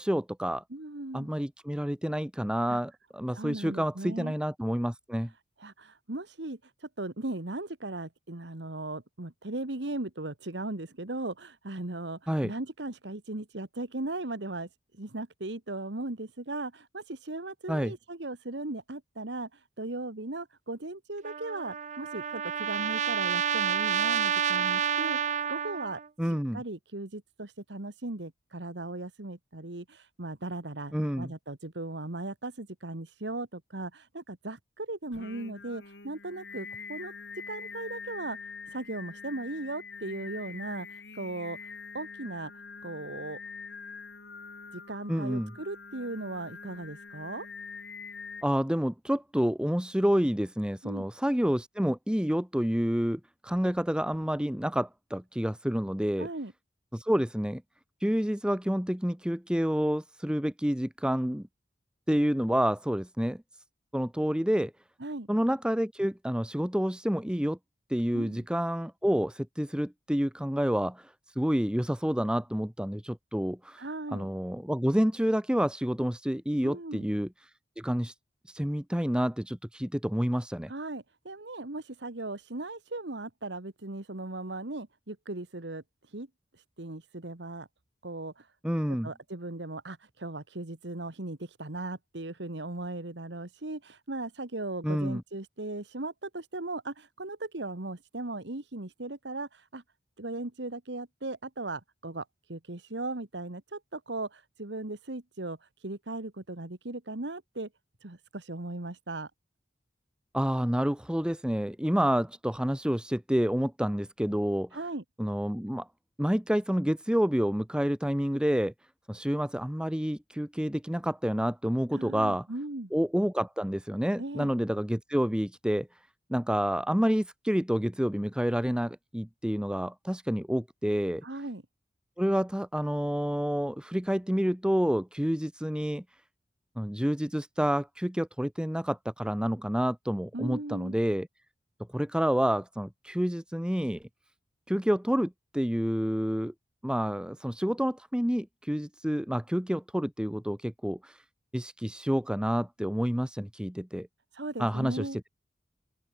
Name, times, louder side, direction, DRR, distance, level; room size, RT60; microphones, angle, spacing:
voice 1, 0.0-0.6 1.1-5.3 12.3-12.5 17.7-17.9 26.2-26.6 30.9-31.3 45.1-45.5 48.4-56.3 56.9-57.6 58.0-61.5 62.1-63.4 63.9-64.7 65.3-67.6 67.9-73.8 74.1-77.3 77.8-78.1 78.5-80.7 88.6-89.1 94.8-95.2 110.3-114.7 115.2-115.9 116.2-118.7 119.1-122.5 122.9-125.9 126.3-131.2 132.2-136.0 136.8-141.3 141.9-144.0 144.7-146.5 146.8-151.2 151.5-154.1 154.6-155.3, equal, 5° right, 1.0 m, -29 dB
voice 2, 0.7-1.3 2.7-2.8 3.3-4.3 5.6-14.7 14.9-37.1 37.5-38.4 38.7-42.5 42.8-43.4 44.7-47.5 50.8-51.1 56.2-56.5 65.0-65.3 68.1-68.4 73.8-74.3 76.6-77.1 80.7-85.8 86.1-86.3 86.8-87.7 88.0-88.5 89.0-99.8 100.2-107.7 108.0-109.3 114.7-115.0 121.9-122.9 124.2-124.5 131.2-131.6 140.3-141.0 154.3-155.2, right 2 dB, 70° right, 1.8 m, -38 dB
Trumpet, 21.2-26.1, right 8 dB, 40° right, 0.5 m, -29 dB
Singing, 35.1-48.4, left 5 dB, 70° left, 6.8 m, -45 dB
open air
head